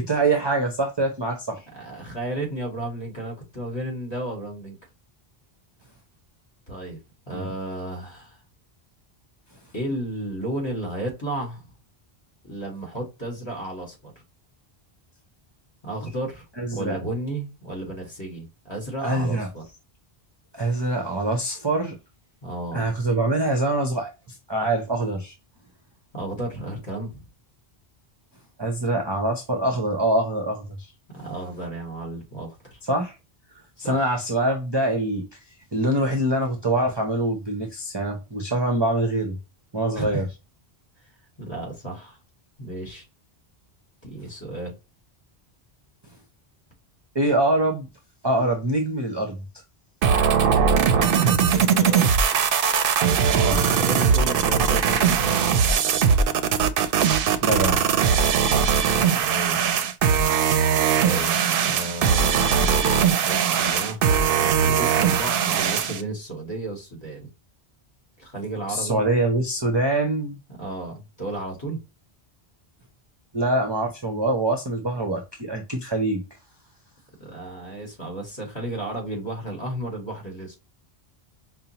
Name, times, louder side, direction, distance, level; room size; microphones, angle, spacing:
voice 1, 0.0-1.6 7.3-7.5 16.6-17.0 19.0-19.5 20.5-22.0 22.7-25.3 28.6-30.9 32.8-33.2 33.8-35.4 35.7-39.4 39.7-40.3 47.1-47.9 48.2-49.5 53.3-53.6 57.4-57.8 68.7-70.4 73.3-76.3, right 2 dB, 30° right, 0.6 m, -24 dB
voice 2, 1.7-4.8 6.7-7.0 7.3-8.4 9.7-11.7 12.4-14.1 15.8-16.5 16.7-19.6 22.4-22.9 26.1-27.2 31.1-32.8 33.8-34.2 40.0-40.2 41.4-42.2 42.6-43.0 44.0-44.7 51.0-52.3 53.2-55.9 58.8-59.6 61.0-62.8 63.2-67.2 68.2-69.0 70.6-71.8 77.2-80.6, right 1 dB, 25° left, 2.1 m, -33 dB
sound 1, 50.0-66.0, right 7 dB, 65° right, 0.7 m, -20 dB
5.4 x 2.1 x 2.8 m
omnidirectional pair, 1.1 m